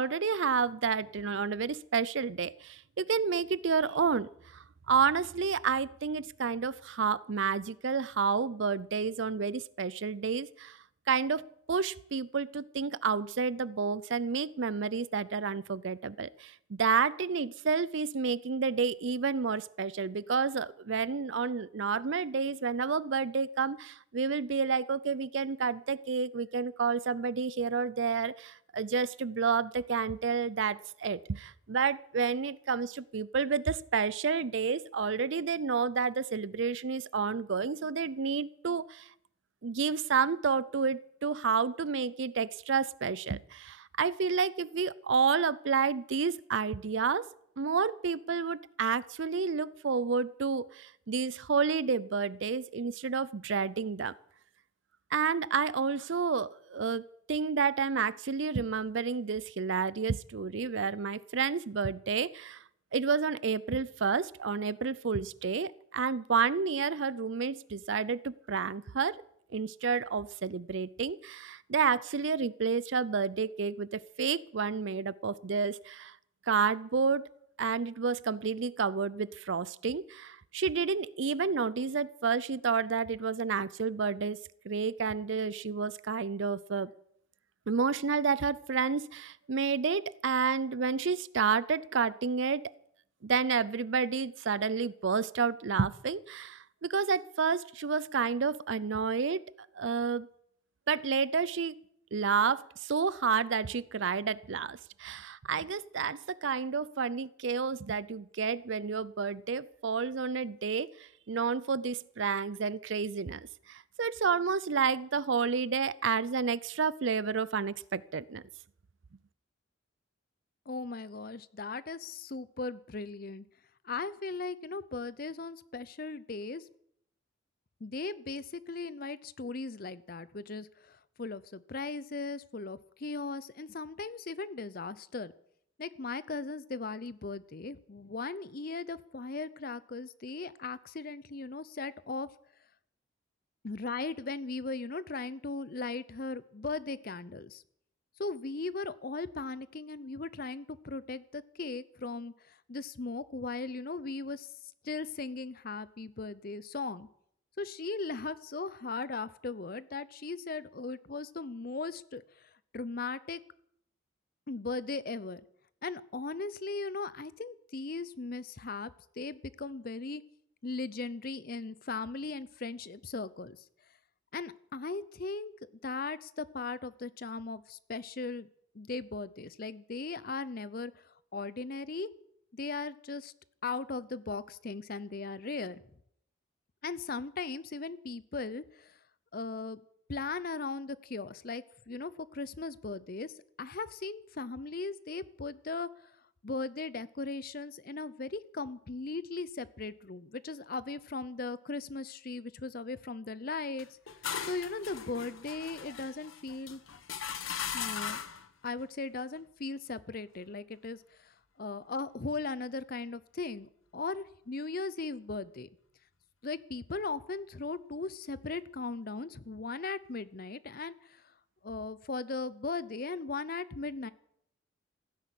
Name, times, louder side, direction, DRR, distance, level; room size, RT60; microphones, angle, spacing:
voice 1, 0.0-10.8 11.1-39.1 39.6-47.3 47.6-54.1 55.1-62.6 62.9-69.2 69.5-76.1 76.5-77.3 77.6-84.4 84.6-86.9 87.7-92.7 93.2-99.4 99.7-100.3 100.9-101.7 102.1-110.9 111.3-118.4, right 5 dB, 70° right, 20 dB, 0.5 m, -30 dB
voice 2, 120.7-123.5 123.8-126.7 127.8-135.3 135.8-142.3 143.6-147.6 148.2-154.5 154.8-157.1 157.6-163.4 164.5-165.4 165.8-168.9 169.2-170.2 170.6-173.6 174.3-175.5 175.8-178.5 178.7-182.1 182.5-183.3 183.6-185.8 186.8-189.0 189.3-189.8 190.1-196.1 196.4-203.9 204.4-206.8 207.7-208.2 208.6-215.7 216.4-221.2 221.6-224.1, left 3 dB, 45° left, 17 dB, 0.6 m, -38 dB
sound 1, 203.8-208.5, left 8 dB, 85° left, 1.1 m, -39 dB
16.0 x 10.5 x 8.3 m, 0.69 s
head